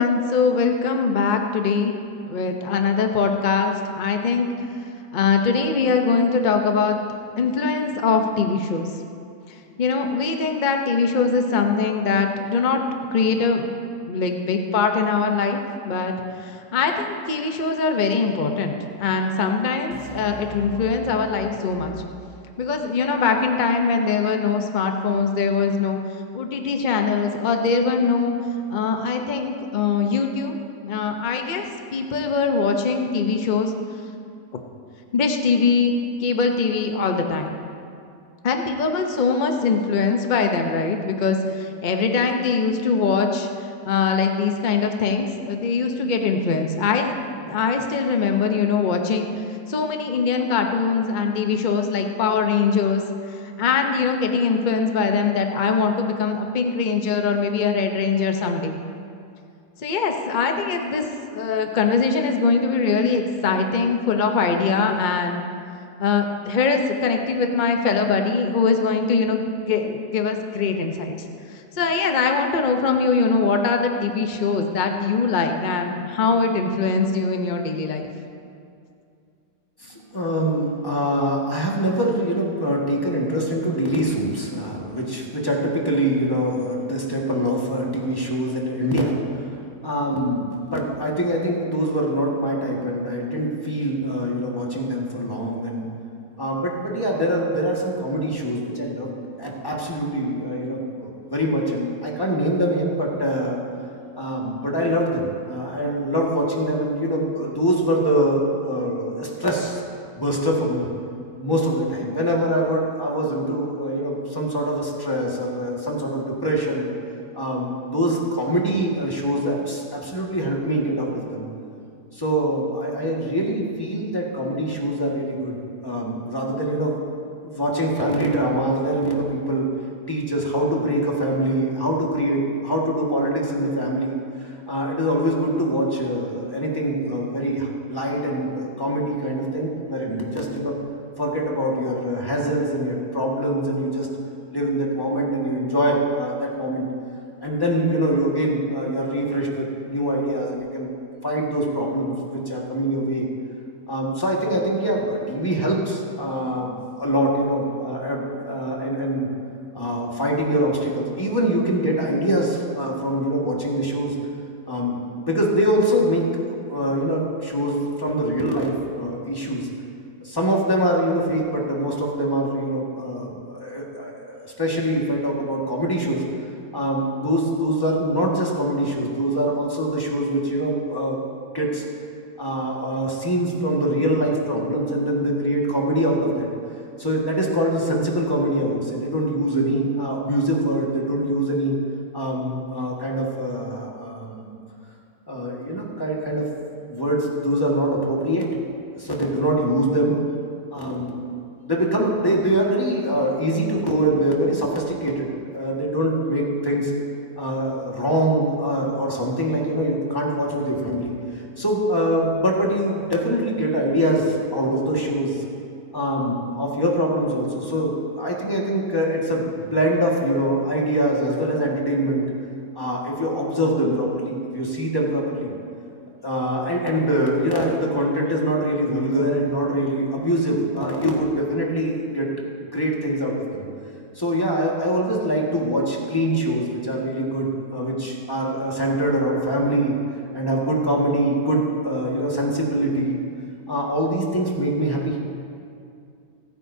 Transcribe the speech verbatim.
And so, welcome back today with another podcast. I think uh, today we are going to talk about influence of T V shows. You know, we think that T V shows is something that do not create a like big part in our life, but I think T V shows are very important, and sometimes uh, it influence our life so much because you know back in time when there were no smartphones, there was no O T T channels, or there were no uh, I think uh, YouTube. Uh, I guess people were watching T V shows, dish T V, cable T V all the time, and people were so much influenced by them, right? Because every time they used to watch uh, like these kind of things, uh, they used to get influenced. I i still remember, you know, watching so many Indian cartoons and TV shows like Power Rangers, and you know, getting influenced by them that I want to become a pink ranger or maybe a red ranger someday. So yes, I think it, this uh, conversation is going to be really exciting, full of idea, and uh, here is connecting with my fellow buddy who is going to, you know, gi- give us great insights. So yes, I want to know from you, you know, what are the T V shows that you like and how it influenced you in your daily life? Um, uh, I have never, you know, uh, taken interest into daily soaps, uh, which which are typically, you know, the staple of uh, T V shows in India. Um, but I think I think those were not my type, and I didn't feel, uh, you know, watching them for long. Then, uh, but but yeah, there are there are some comedy shows which I love a- absolutely, uh, you know, very much, and I can't name them here, but. Uh, um, but I loved them. Uh, I loved watching them, and you know, those were the uh, stress buster for me most of the time. Whenever I, got, I was into uh, you know, some sort of a stress or uh, some sort of depression, um, those comedy uh, shows abs- absolutely helped me get out of them. So I, I really feel that comedy shows are really good, um, rather than, you know, watching family dramas where, you know, people teach us how to break a family, how to create, how to do politics in the family. Uh, it is always good to watch uh, anything uh, very light and uh, comedy kind of thing, wherein you just, you know, forget about your uh, hazards and your problems, and you just live in that moment and you enjoy uh, that moment. And then, you know, you again uh, you are refreshed with new ideas, and you can fight those problems which are coming your way. Um, so I think I think yeah, T V helps uh, a lot, you know, uh, uh, and, and uh, fighting your obstacles. Even you can get ideas uh, from, you know, watching the shows, um, because they also make uh, you know, shows from the real life uh, issues. Some of them are, you know, fake, but uh, most of them are, you know, uh, especially if I talk about comedy shows. Um, those those are not just comedy shows; those are also the shows which, you know, uh, gets uh, uh, scenes from the real life problems, and then they create comedy out of that. So that is called a sensible comedy, I would say. They don't use any uh, abusive word. They don't use any um, uh, kind of uh, um, uh, you know, kind, kind of words. Those are not appropriate, so they do not use them. Um, they become they, they are very uh, easy to go, and they are very sophisticated. Uh, they don't make things uh, wrong, or, or something like, you know, you can't watch with your family. So, uh, but but you definitely get ideas out of those shows, um, of your problems also. So I think I think uh, it's a blend of, you know, ideas as well as entertainment. Uh, if you observe them properly, if you see them properly, uh, and, and uh, you know, if the content is not really vulgar and not really abusive, uh, you would definitely get great things out of them. So yeah, I, I always like to watch clean shows which are really good, uh, which are uh, centered around family and have good comedy, good uh, you know, sensibility. Uh, all these things make me happy.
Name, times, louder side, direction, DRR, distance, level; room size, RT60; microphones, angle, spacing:
voice 1, 0.0-1.9 2.3-4.5 5.1-7.0 7.4-8.9 9.8-12.8 13.1-13.7 14.1-16.1 16.4-21.9 22.6-26.0 26.3-28.4 28.7-30.5 30.8-31.6 31.9-33.7 34.5-34.6 35.1-35.9 36.2-37.6 38.4-43.5 43.8-47.1 47.4-53.0 53.6-58.7 59.8-61.1 61.3-65.4 66.0-71.2 71.5-78.1, left 5 dB, 40° left, 4 dB, 0.8 m, -22 dB
sound 1, 19.9-23.5, right 2 dB, 30° right, 2.7 m, -41 dB
voice 2, 79.8-89.2 89.8-95.9 96.4-103.6 104.2-109.8 110.2-110.9 111.4-116.9 117.3-121.5 122.1-129.7 130.1-134.1 134.7-140.8 141.2-144.1 144.5-146.9 147.4-150.9 151.2-153.3 153.9-159.3 159.7-164.2 164.7-169.7 170.2-176.2 176.7-181.2 181.5-181.8 182.4-186.5 187.0-191.8 192.1-194.5 195.3-196.5 196.9-198.4 198.9-200.1 200.7-201.2 201.7-206.9 207.4-211.1 211.6-215.4 215.9-222.2 222.8-225.5 226.2-232.3 232.6-233.7 234.2-240.0 240.3-243.2 243.7-245.3, right 1 dB, 15° left, -2 dB, 1.7 m, -24 dB
27.0 x 9.3 x 2.8 m, 2.4 s
omnidirectional pair, 1.7 m